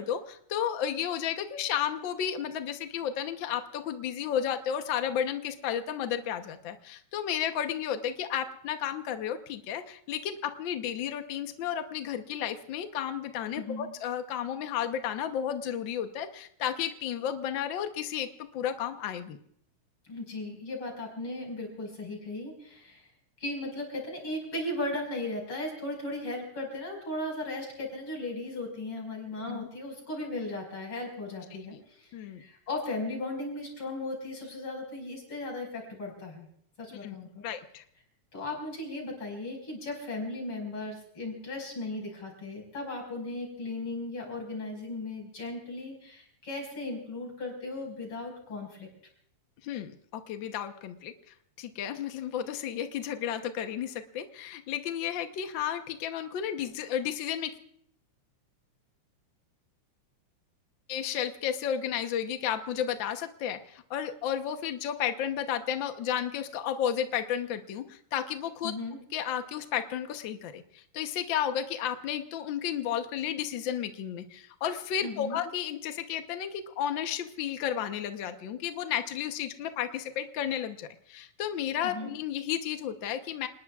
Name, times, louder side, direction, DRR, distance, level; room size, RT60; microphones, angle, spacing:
voice 1, 0.0-18.3 18.5-19.4 29.5-29.7 31.7-31.8 32.1-32.4 37.0-37.1 37.4-37.8 49.6-51.1 51.6-57.5 60.9-68.7 69.1-83.5, left 9 dB, 85° left, 8 dB, 1.0 m, -32 dB
voice 2, 13.5-13.9 20.0-23.1 23.4-36.5 36.8-37.4 38.3-48.9 68.6-69.0 75.0-75.4 81.8-82.1, left 2 dB, 40° left, 1 dB, 5.9 m, -37 dB
28.0 x 19.5 x 2.4 m, 0.70 s
omnidirectional pair, 3.5 m